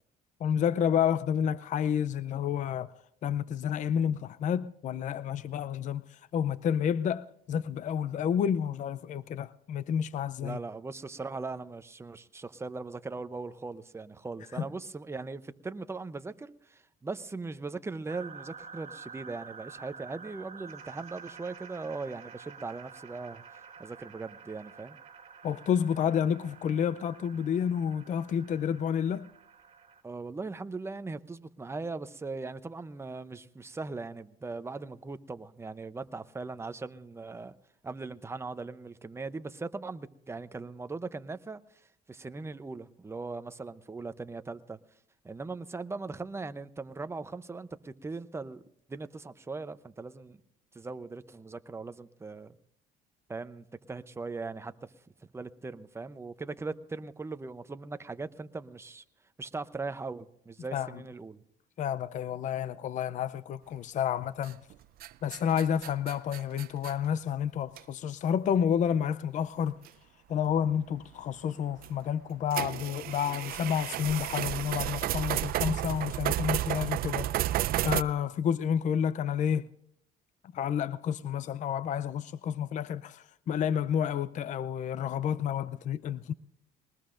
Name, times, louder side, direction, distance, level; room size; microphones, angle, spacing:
voice 1, 0.4-2.9 3.2-10.6 14.6-14.7 25.4-29.3 60.7-60.9 61.8-64.6 65.2-69.8 70.3-77.3 77.8-79.7 80.5-86.3, left 8 dB, 45° left, 0.5 m, -30 dB
voice 2, 10.4-23.4 23.8-25.0 30.0-37.6 37.8-41.8 42.1-44.8 45.2-48.6 48.9-50.4 50.7-52.6 53.3-54.7 55.3-59.0 59.4-61.4, right 3 dB, 15° right, 0.7 m, -39 dB
sound 1, 18.1-30.0, right 5 dB, 40° right, 2.7 m, -49 dB
old Eicher tractor, 64.4-64.7 65.0-66.9 67.8-67.9 68.5-68.6 69.9-70.0 71.8-71.9 72.5-78.0, right 14 dB, 60° right, 0.5 m, -32 dB
21.5 x 20.0 x 2.6 m
cardioid pair, 110°, 17 cm